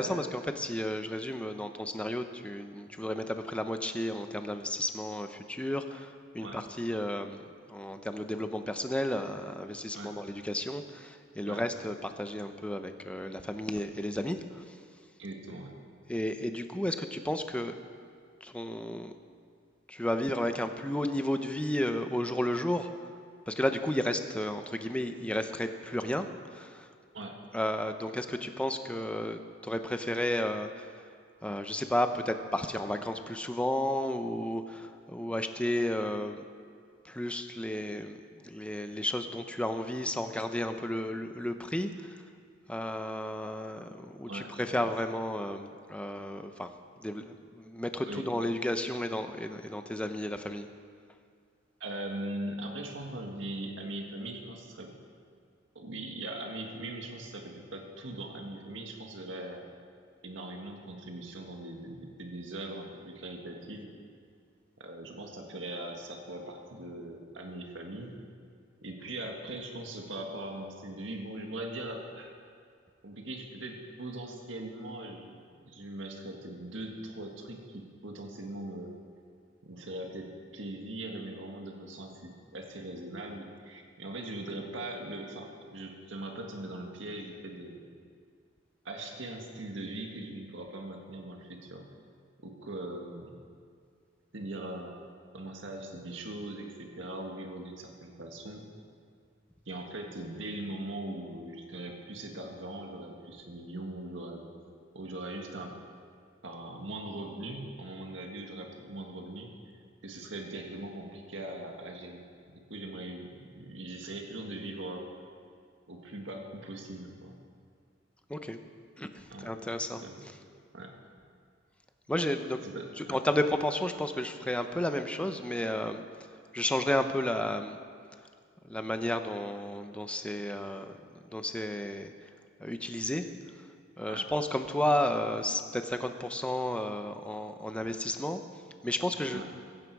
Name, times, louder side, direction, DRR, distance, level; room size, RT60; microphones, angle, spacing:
voice 1, 0.0-14.8 16.1-17.8 18.4-19.1 19.9-22.9 23.5-26.9 27.5-31.0 31.4-36.4 37.0-42.2 42.7-50.7 118.3-118.6 119.0-120.0 122.1-122.7 123.0-126.0 126.5-127.8 128.6-132.3 132.6-133.3 133.6-133.7 134.0-138.4 138.8-139.4, left 1 dB, 5° left, 7 dB, 0.7 m, -33 dB
voice 2, 15.2-15.8 27.1-27.4 44.3-44.8 48.1-48.3 51.8-54.9 55.8-59.7 60.2-63.9 64.8-68.1 68.8-72.3 73.0-78.9 79.6-87.8 88.9-91.8 92.4-93.3 94.3-95.0 95.3-98.7 99.7-104.5 104.9-105.8 106.4-109.5 110.0-112.3 112.5-115.1 115.9-117.3 119.3-119.5 120.0-120.2 120.7-120.9 122.6-123.2 134.1-134.3 139.3-139.4, right 1 dB, 90° right, 2 dB, 1.8 m, -40 dB
16.0 x 15.5 x 4.7 m, 2.2 s
head